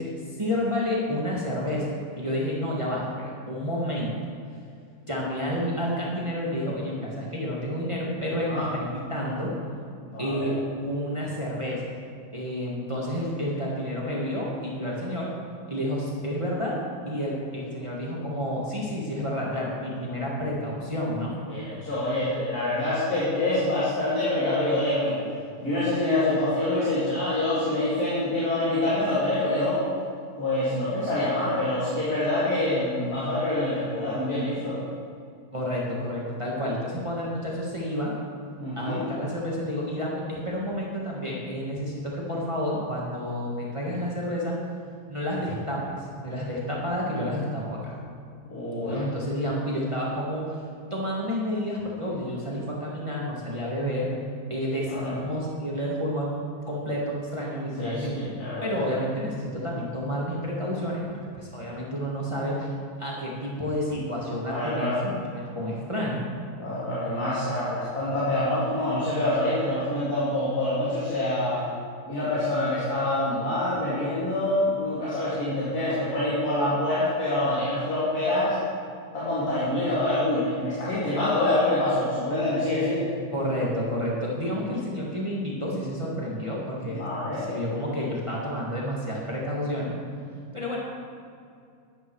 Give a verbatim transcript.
sírvale una cerveza. Y yo dije, no, ya va, espera, un momento. Llamé al, al cantinero y le dije, oye, mira, sabes que yo no tengo dinero, pero él me está invitando eh, una cerveza. Eh, entonces el, el cantinero me vio y vio al señor y le dijo, ¿es verdad? Y el, el señor dijo como, sí, sí, sí, es verdad, claro, mi primera precaución, ¿no? Bien, eso, eh, la verdad es que es bastante precavido. Y una serie de situaciones he dicho, no, yo si me dicen que van a invitarme a hotel, yo, pues no pensaría más, pero sí es verdad que más para prevenir, ¿verdad? Muy bien visto. Correcto, correcto, tal cual. Entonces cuando el muchacho se iba a buscar la cerveza, le digo, y dame, espera un momento también, eh, necesito que por favor, cuando me traigas la cerveza, no las destapes, me las destapadas que yo las destapo acá. Bueno, entonces digamos que yo estaba como tomando mis medidas, porque obvio, yo salí fue a caminar, no salí a beber, eh, decidimos irle de forma completo extraño, sí, sí, claro. Pero obviamente necesito también tomar mis precauciones, porque pues obviamente uno no sabe a qué tipo de situación va a tener con extraño. Además, bastante hablado, no, no se ve la ley, nos comentado un poco por mucho, sea una persona que estaba en un bar bebiendo, nunca sabes si intentas poner igual la puerta, pero en las tropeas está montada en medio, ¿vale? Me están intimando, ¿vale? ¿Qué pasa? Sorprende, sí, sí. Correcto, correcto. Digamos que el señor que me invitó sí se sorprendió porque ah, se vio como que yo estaba tomando demasiadas precauciones. Pero bueno,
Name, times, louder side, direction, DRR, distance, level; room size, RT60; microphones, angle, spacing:
voice 1, 0.0-4.1 5.1-9.5 10.2-10.5 10.8-12.0 12.3-15.3 15.7-16.8 17.1-21.3 35.5-38.2 38.8-44.5 45.1-45.8 46.2-47.9 48.8-50.5 50.9-54.1 54.5-58.3 58.6-62.7 63.0-66.3 83.3-89.9 90.5-90.8, equal, 20° right, -4 dB, 1.8 m, -30 dB
voice 2, 10.0-10.5 21.5-25.2 25.6-29.9 30.4-34.8 38.6-39.1 48.5-49.1 54.9-55.1 57.8-58.9 64.5-65.0 66.6-71.7 72.1-78.6 79.1-83.1 86.9-87.5, left 1 dB, 65° left, -10 dB, 3.2 m, -26 dB
13.0 x 10.5 x 4.7 m, 2.4 s
omnidirectional pair, 1.7 m